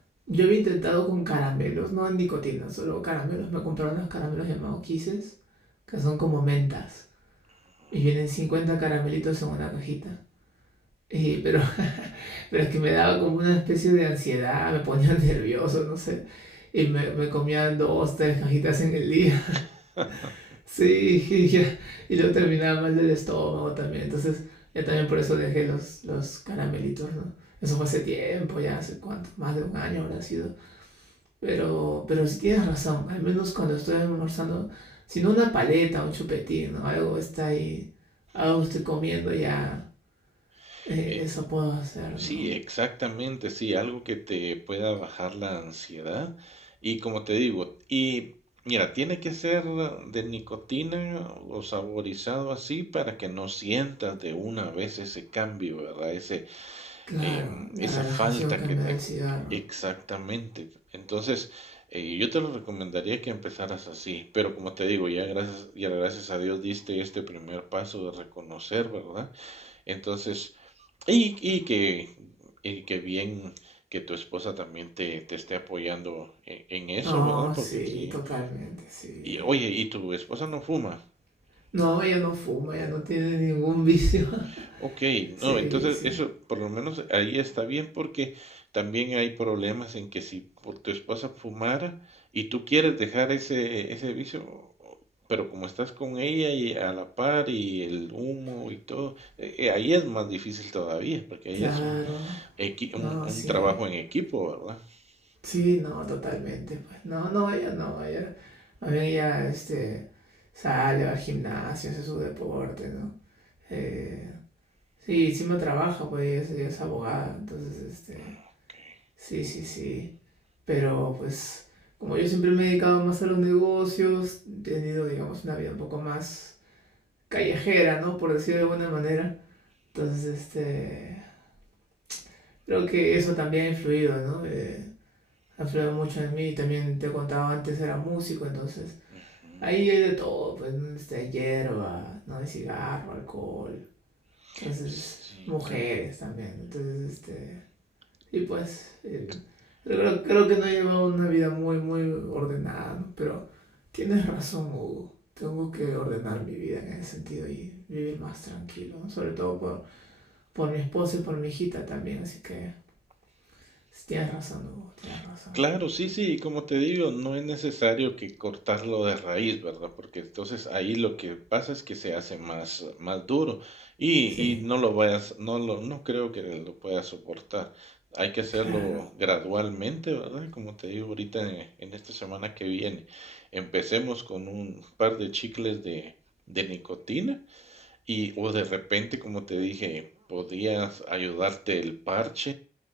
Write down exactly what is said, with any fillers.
Yo había intentado con caramelos, no en nicotina, solo caramelos. Me compraron unos caramelos llamados Kisses, que son como mentas. Y vienen cincuenta caramelitos en una cajita. Y, pero, pero es que me daba como una especie de ansiedad, me ponía nervioso, no sé. Y me, me comía dos, tres cajitas en el día. Sí, y, ya, y luego terminaba mal del estómago también. Entonces, ya también por eso dejé los, los caramelitos, ¿no? Eso fue hace tiempo, ya hace cuánto, más de un año habrá sido. Pero, pero sí tienes razón, al menos cuando estoy almorzando, si no una paleta, un chupetín, ¿no? Algo está ahí, algo estoy comiendo ya, eh, eso puedo hacer, Sí, ¿no? exactamente, sí, algo que te pueda bajar la ansiedad. Y como te digo, y mira, tiene que ser de nicotina o saborizado así para que no sientas de una vez ese cambio, ¿verdad? Ese, Claro, em, la esa relajación falta que que me da el te... cigarro. Exactamente. Entonces, eh, yo te lo recomendaría que empezaras así, pero como te digo, ya gracias, ya gracias a Dios diste este primer paso de reconocer, ¿verdad? Entonces, y, y que, y que bien que tu esposa también te, te esté apoyando en, en eso, ¿verdad? No, Porque sí, sí. totalmente, Y sí. oye, ¿y tu esposa no fuma? No, ella no fuma, ella no tiene ningún vicio. Ok, no, Sí, entonces sí. eso por lo menos ahí está bien porque también hay problemas en que si por tu esposa fumara y tú quieres dejar ese, ese vicio, pero como estás con ella y a la par y el humo y todo, eh, eh, ahí es más difícil todavía porque ahí es un, Claro. equi- un, No, un trabajo sí. en equipo, ¿verdad? Sí, no, totalmente. Pues no, no, ella no, ella, a mí ella, este, sale al gimnasio, hace su deporte, ¿no? Eh, sí, encima trabaja, pues ella es, ella es abogada, entonces, este, Ok. sí, sí, sí. Pero pues, como yo siempre me he dedicado más a los negocios, he tenido, digamos, una vida un poco más callejera, ¿no? Por decirlo de alguna manera. Entonces, este, creo que eso también ha influido, ¿no? Eh, ha influido mucho en mí. También te contaba antes, era músico, entonces Ujú. ahí hay de todo, pues, ¿no? Este, hierba, ¿no? De cigarro, alcohol, entonces, Sí, mujeres también. Entonces, este, y pues, eh, creo, creo que no he llevado una vida muy, muy ordenada, ¿no? Pero tienes razón, Hugo. Tengo que ordenar mi vida en ese sentido y vivir más tranquilo, ¿no? Sobre todo por, por mi esposa y por mi hijita también, así que sí, tienes razón, Hugo, tienes razón. claro, sí, sí, y como te digo, no es necesario que cortarlo de raíz, ¿verdad? Porque entonces ahí lo que pasa es que se hace más, más duro y, y Sí, no lo vayas, no lo, no creo que lo puedas soportar. Hay que claro, hacerlo gradualmente, ¿verdad? Como te digo ahorita en, en esta semana que viene, empecemos con un par de chicles de, de nicotina y o de repente, como te dije, podías ayudarte el parche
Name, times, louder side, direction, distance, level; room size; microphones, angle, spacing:
voice 1, 0.3-5.3 5.9-7.0 7.9-10.2 11.1-19.6 20.1-20.3 20.7-27.3 27.6-31.0 31.4-37.9 38.3-39.8 40.9-42.5 57.1-59.6 77.0-79.5 81.7-84.9 85.5-86.1 101.5-102.4 103.0-103.7 105.4-110.0 110.5-113.1 113.7-114.4 115.0-118.3 119.2-120.1 120.7-121.6 122.0-126.5 127.3-129.3 129.9-131.3 132.1-132.4 132.7-134.9 135.6-138.9 139.6-143.8 144.6-145.2 145.5-147.6 148.3-149.4 149.8-153.4 153.9-155.1 155.4-160.1 160.5-162.7 164.1-165.6 174.4-174.5 178.6-179.0, right 2 dB, 85° right, 2.0 m, -27 dB
voice 2, 20.0-20.3 40.6-41.2 42.2-48.3 48.6-58.9 59.5-60.7 60.9-70.7 71.1-72.3 72.6-78.4 79.2-81.0 82.8-82.9 84.8-94.9 95.3-105.0 118.2-119.0 139.1-139.7 144.4-145.8 165.0-165.3 165.5-186.1 186.5-192.5, right 3 dB, 40° right, 0.9 m, -30 dB
6.3 x 4.9 x 5.2 m
wide cardioid pair, 85°, 17 cm